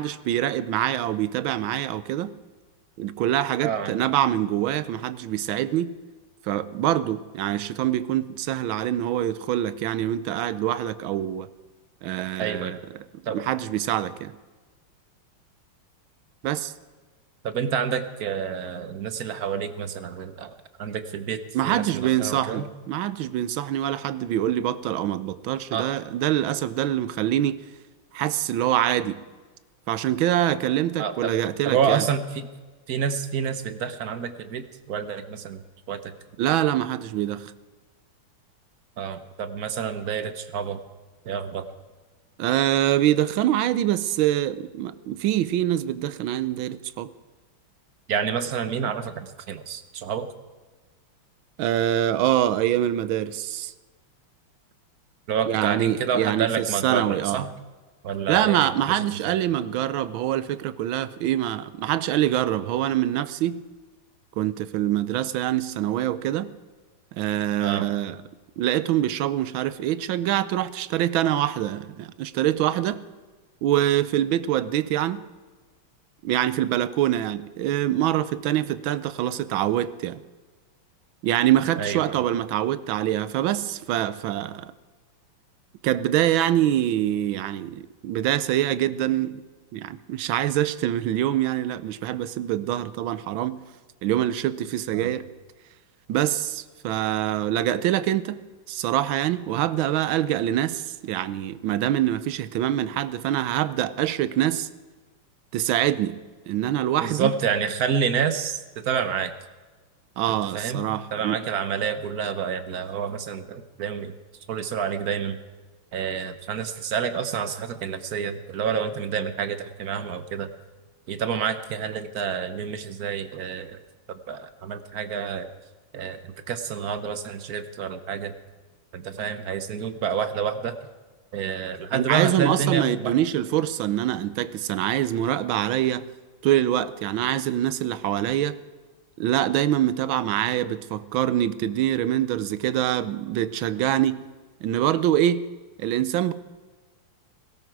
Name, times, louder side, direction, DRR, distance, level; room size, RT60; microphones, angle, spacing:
voice 1, 0.0-2.3 3.0-5.9 6.4-11.5 12.0-12.8 13.3-14.3 16.4-16.7 21.5-27.6 28.1-29.2 29.9-32.0 36.4-37.5 42.4-47.1 51.6-53.7 55.5-57.4 58.3-63.6 64.4-66.5 67.1-68.2 68.6-73.0 73.6-75.2 76.2-80.2 81.2-84.7 85.8-89.4 89.7-93.6 94.0-95.3 96.1-98.4 98.7-104.7 105.5-106.2 106.5-107.3 110.2-111.4 131.9-136.1 136.4-138.6 139.2-144.2 144.6-145.5 145.8-146.3, right 12 dB, 75° right, 16 dB, 1.4 m, -25 dB
voice 2, 3.6-3.9 12.4-12.8 13.2-13.4 17.4-20.5 20.8-22.7 25.7-25.9 31.0-31.3 31.6-32.5 32.9-36.1 39.0-40.8 41.2-41.7 48.1-50.3 55.3-57.5 58.0-59.4 67.6-67.9 81.8-82.2 94.9-95.1 107.0-109.3 110.5-114.1 114.5-115.4 115.9-120.5 121.1-123.8 124.1-125.5 125.9-128.3 128.9-130.8 131.3-133.2, right 7 dB, 55° right, 11 dB, 1.2 m, -28 dB
18.0 x 16.5 x 4.7 m, 1.3 s
omnidirectional pair, 2.3 m